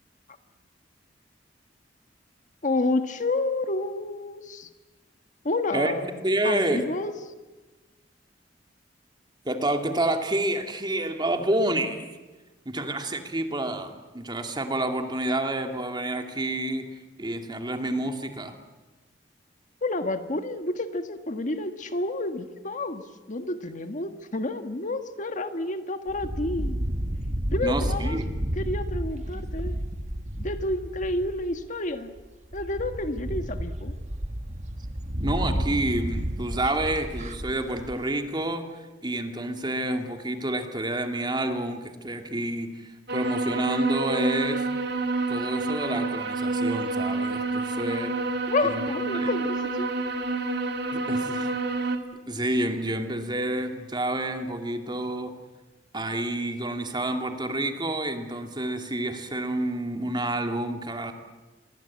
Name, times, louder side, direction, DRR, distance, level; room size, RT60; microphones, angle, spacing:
voice 1, 2.6-4.7 5.4-6.0 6.4-7.1 19.8-26.8 27.5-28.2 28.5-29.8 30.4-32.1 32.5-33.9 48.5-49.9, left 2 dB, 45° left, 8 dB, 1.5 m, -29 dB
voice 2, 5.7-6.8 9.5-12.1 12.7-16.9 17.2-18.6 27.6-28.3 35.2-38.7 39.0-44.7 45.3-48.2 48.6-49.3 50.9-51.5 52.3-55.4 55.9-61.1, right 1 dB, 25° right, 5 dB, 2.5 m, -29 dB
sound 1, 26.1-31.6 32.2-32.3 32.5-38.0, equal, 40° right, 1.8 m, -31 dB
sound 2, 43.1-52.0, right 2 dB, 65° right, 2.3 m, -28 dB
27.5 x 23.0 x 8.6 m, 1.2 s
head